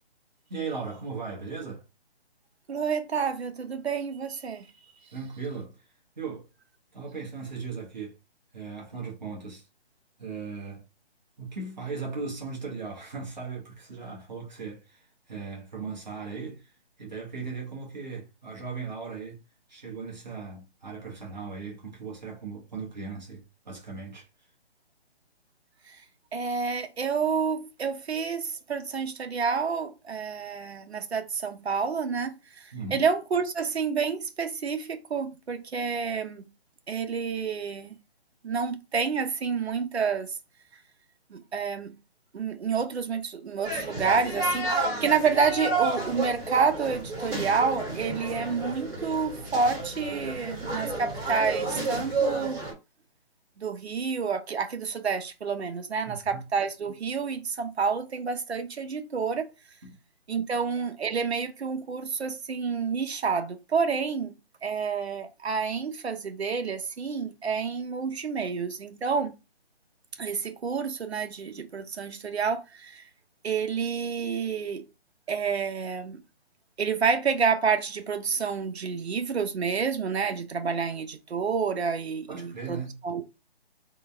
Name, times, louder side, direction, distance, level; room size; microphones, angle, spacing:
voice 1, 0.5-1.8 5.1-5.8 6.2-6.5 6.9-8.2 8.5-9.6 10.2-10.8 11.4-16.7 17.0-19.4 19.7-24.3 32.7-33.0 56.0-56.4 59.8-59.9 68.4-68.5 82.3-83.0, right 4 dB, 45° right, 1.3 m, -37 dB
voice 2, 2.7-4.6 25.9-26.0 26.3-36.4 36.9-38.0 38.4-40.3 41.3-41.9 42.3-52.6 53.6-59.5 60.3-64.3 64.6-69.3 70.2-73.0 73.4-74.8 75.3-76.2 76.8-83.2, right 5 dB, 90° right, 0.9 m, -29 dB
sound 1, 43.6-52.7, right 2 dB, 15° right, 1.4 m, -31 dB
3.8 x 2.3 x 3.5 m
hypercardioid pair, 180°, 31 cm